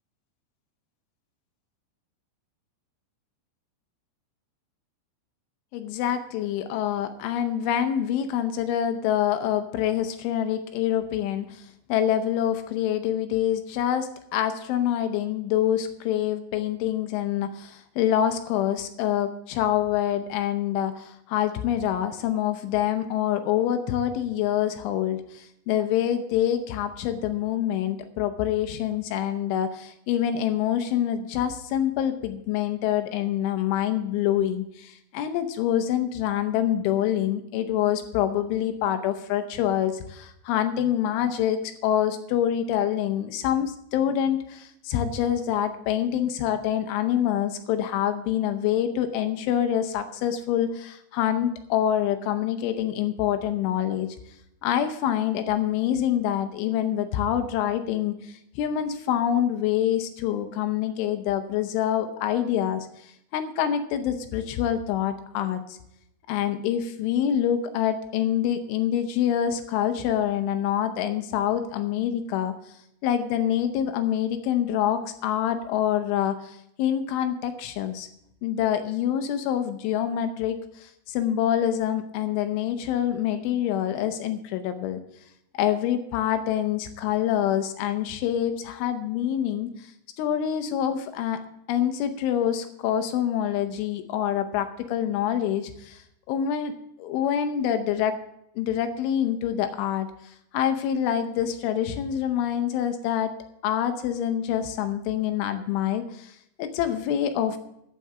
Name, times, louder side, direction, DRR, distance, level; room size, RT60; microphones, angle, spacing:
voice 1, 5.7-54.1 54.6-65.8 66.3-72.5 73.0-78.1 78.4-85.0 85.5-89.9 90.2-91.4 91.7-96.7 97.0-98.2 98.6-103.3 103.6-107.6, left 10 dB, 80° left, 8 dB, 3.2 m, -26 dB
13.0 x 6.8 x 7.5 m, 0.78 s
omnidirectional pair, 5.7 m